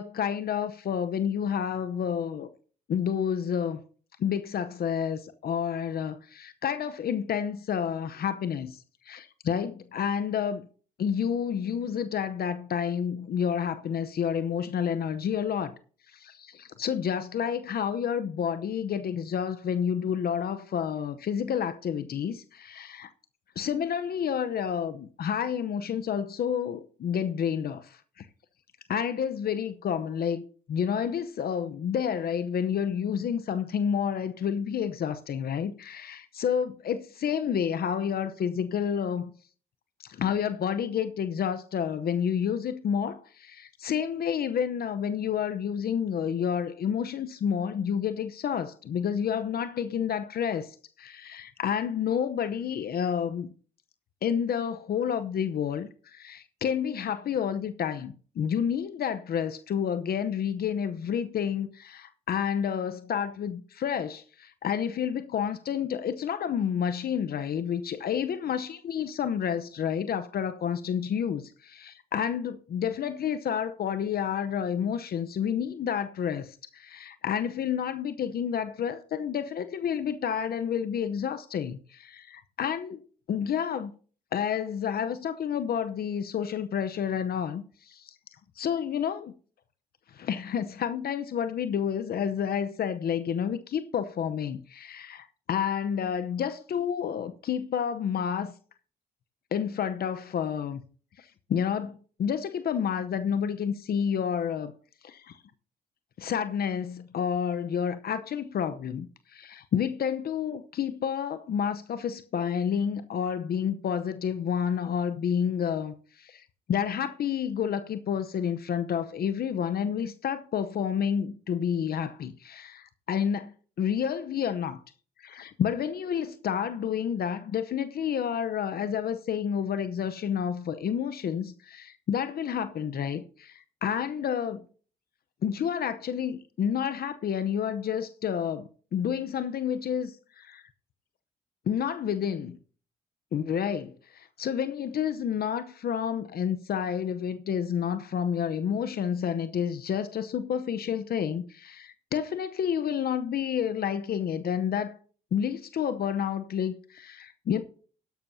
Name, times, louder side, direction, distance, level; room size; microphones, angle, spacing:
voice 1, 0.0-2.5 2.9-3.8 4.2-10.7 11.0-15.7 16.1-23.1 23.6-28.3 28.9-39.3 40.0-53.5 54.2-83.0 83.3-83.9 84.3-88.2 88.6-89.3 90.1-98.5 99.5-100.8 101.2-104.7 105.0-105.4 106.2-123.5 123.8-124.8 125.2-134.6 135.4-140.6 141.7-142.6 143.3-155.0 155.3-157.6, left 8 dB, 60° left, 0.8 m, -30 dB
12.5 x 10.5 x 2.7 m
cardioid pair, 75°, 18 cm